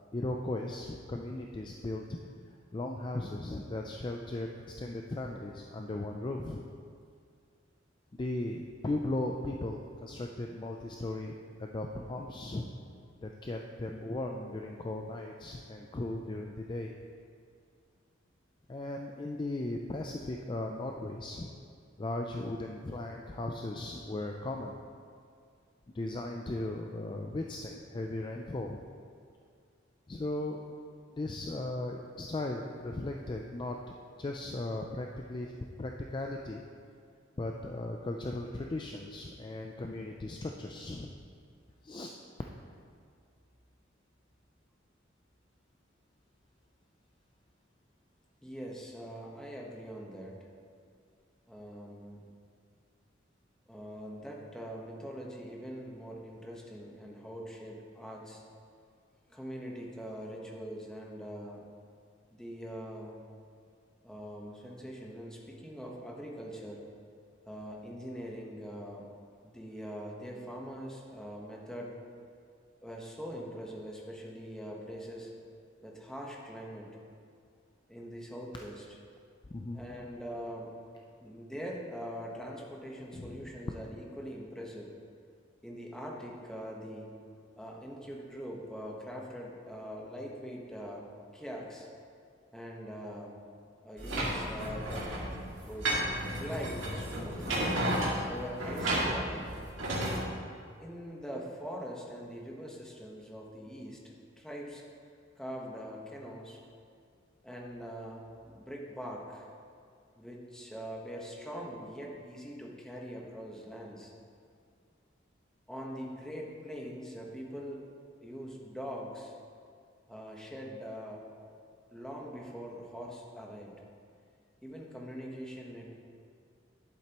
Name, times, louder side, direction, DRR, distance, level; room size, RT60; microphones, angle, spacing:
voice 1, 0.1-2.2 2.7-4.5 4.8-6.6 8.2-11.3 11.6-12.7 13.2-16.9 18.7-21.5 22.0-24.8 25.9-28.8 30.1-30.6 31.1-35.5 35.8-36.6 37.4-41.1 41.8-42.1 79.5-79.8 83.1-83.4, left 2 dB, 25° left, 1 dB, 0.4 m, -37 dB
voice 2, 48.4-50.4 51.5-52.2 53.7-58.4 59.3-61.6 62.3-63.2 64.0-66.8 67.5-69.0 69.4-72.0 72.8-75.3 75.8-76.9 77.9-78.9 79.7-80.7 81.2-84.9 85.6-87.2 87.6-91.1 91.3-91.9 92.5-93.3 93.8-95.1 95.6-97.7 98.2-99.5 100.8-104.8 105.4-106.6 107.4-109.5 110.2-114.1 115.7-117.8 118.2-119.3 120.1-121.2 121.9-123.7 124.6-126.0, equal, 5° left, -2 dB, 1.1 m, -43 dB
sound 1, 94.0-100.2, right 1 dB, 85° right, 2.0 m, -33 dB
11.5 x 7.4 x 3.0 m, 2.3 s
head